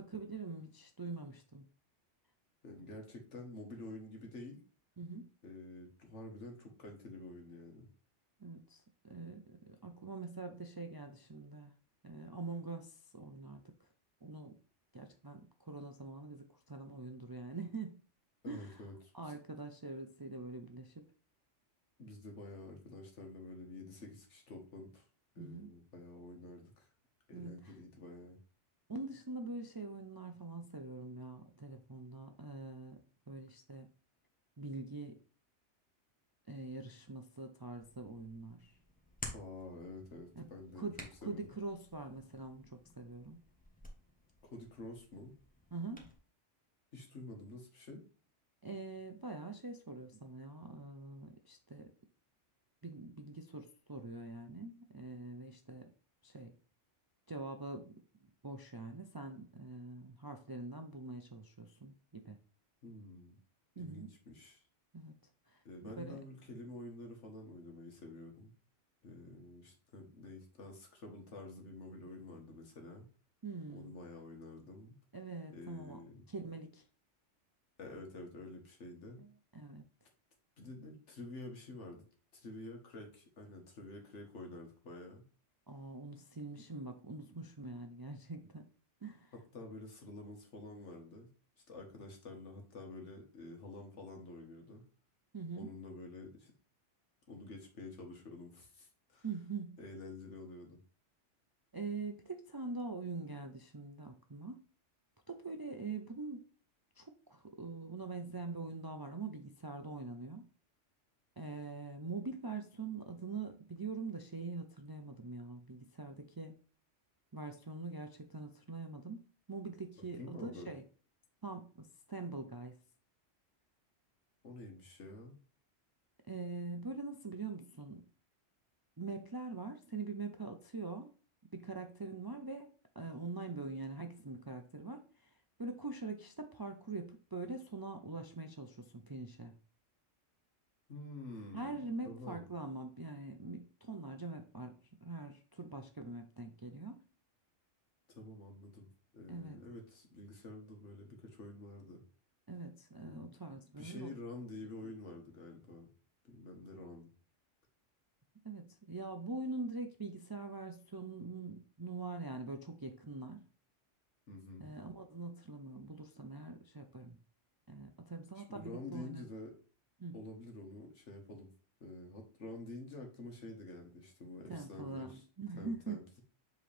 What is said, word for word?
Bakabilirim, hiç duymamıştım. Yani gerçekten mobil oyun gibi değil. Hı hı. Ee, harbiden çok kaliteli bir oyun yani. Evet. Ee, aklıma mesela bir de şey geldi şimdi. Ee, Among Us oynardık. Onu gerçekten korona zamanı bizi kurtaran oyundur yani. Evet, evet. Arkadaş çevresiyle böyle birleşip. Biz de bayağı arkadaşlarla böyle bir yedi sekiz kişi toplanıp Hı e, hı. bayağı oynardık. Evet. Eğlenceliydi bayağı. Onun dışında böyle şey oyunlar falan seviyorum ya telefonda. Ee, böyle işte bilgi e, yarışması tarzı oyunlar. Aa, evet, evet, Ya, ben de Cod- çok Cody severim. Cross var mesela, onu çok seviyorum. Cody Cross mu? Hı hı. Hiç duymadım, nasıl bir şey? Ee, bayağı şey soruyor sana ya, ee, işte bil- bilgi sorusu soruyor yani. Ee, ve işte şey, cevabı boş yani, sen ee, harflerinden bulmaya çalışıyorsun gibi. Hmm, Hı hı. ilginçmiş. Evet. E, ben daha Böyle. böyle kelime oyunları falan oynamayı seviyorum. E, işte neydi, daha Scrabble tarzı bir mobil oyun vardı mesela. Onu Hmm, bayağı oynardım. E, evet, tamam, kelimelik. e, evet, evet, öyle bir şeydi. Evet. Bir de ne, trivia bir şey vardı. Trivia Crack. Aynen, Trivia Crack oynardık bayağı. Aa, onu silmişim bak, unutmuşum yani gerçekten. Hatta böyle sıralaması falan vardı. İşte arkadaşlarla, hatta böyle e, halam falan da oynuyordu. Hı hı. Onunla böyle işte onu geçmeye çalışıyordum. Hı hı. Eğlenceli oluyordu. Ee, bir de bir tane daha oyun geldi şimdi aklıma. Bu da böyle, e, bunun çok e, buna benzeyen bir oyun daha var ama bilgisayarda oynanıyor. Ee, mobil versiyonun adını biliyorum da şeyi hatırlayamadım ya. Bilgisayardaki versiyonunu gerçekten hatırlayamadım. Mobildeki Bakayım adı abi. şey, Stum- Stumble Guys. O neymiş ya? Ee, böyle nasıl biliyor musun? Map'ler var. Seni bir map'e atıyor. Bir karakterin var ve e, online bir oyun yani, herkesin bir karakteri var. Böyle koşarak işte parkur yapıp böyle sona ulaşmaya çalışıyorsun, finish'e. Hmm, Her map farklı tamam. ama yani tonlarca map var. Her tur başka bir map denk geliyor. Tamam, anladım. Ee, Evet, evet, bilgisayarda böyle birkaç oyun vardı. evet, e, o tarz bir Bir oyun. şey O, Run diye bir oyun vardı galiba. Bilmem ne Run. evet ya, bu oyunun direkt bilgisayar versiyonu var yani, böyle çok yakınlar. Hı hı. E, ama adını hatırlamıyorum. Bulursam eğer şey yaparım. E, atarım sana, hatta Şimdi Run birlikte deyince oynarız. de Hı. olabilir, onu şey yapalım. Ee, hat Run deyince aklıma şey de geldi, işte bu Temple efsaneler. Run. Tem Temple.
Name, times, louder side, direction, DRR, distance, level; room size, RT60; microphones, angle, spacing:
voice 1, 0.0-1.7 5.0-5.3 8.4-11.7 12.0-13.9 14.2-14.6 14.9-18.0 18.5-18.8 19.1-21.1 25.4-25.7 27.3-27.7 28.9-33.9 34.6-35.2 36.5-38.7 40.4-43.4 45.7-46.1 48.6-51.9 52.8-55.9 56.2-56.5 57.3-58.0 58.4-62.4 63.8-64.1 64.9-65.1 65.5-66.2 73.4-73.9 75.1-76.0 76.3-76.8 79.2-79.8 85.7-88.7 89.0-89.3 95.3-95.7 99.2-99.8 101.7-104.6 105.3-106.5 107.0-110.5 111.4-116.6 117.3-120.8 121.4-122.8 126.3-128.0 129.0-131.1 131.5-139.6 141.5-147.0 149.3-149.6 152.5-154.1 154.8-154.9 158.4-163.5 164.6-167.2 167.7-169.3 170.0-170.2 174.5-176.0, right 3 dB, 35° right, 6 dB, 0.3 m, -44 dB
voice 2, 2.6-4.6 5.4-7.9 18.4-18.9 19.2-19.3 22.0-25.0 25.3-26.9 27.3-28.4 39.3-40.9 41.2-41.4 44.4-45.3 46.9-48.0 62.8-63.4 63.7-64.6 65.6-68.5 69.0-73.0 73.7-74.9 75.5-76.2 77.8-79.2 80.6-82.0 82.3-85.2 89.3-91.3 91.7-94.8 95.6-96.5 97.3-99.3 99.8-100.8 120.2-120.7 124.4-125.4 140.9-142.4 148.1-152.0 153.0-153.2 153.8-155.9 156.3-157.1 164.3-164.7 168.4-169.5 170.1-171.5 171.8-175.2 175.6-176.2, left 2 dB, 75° left, 2 dB, 1.7 m, -49 dB
Hands, 37.7-46.2, left 1 dB, 5° left, 1.1 m, -53 dB
7.6 x 3.9 x 3.4 m, 0.38 s
omnidirectional pair, 1.2 m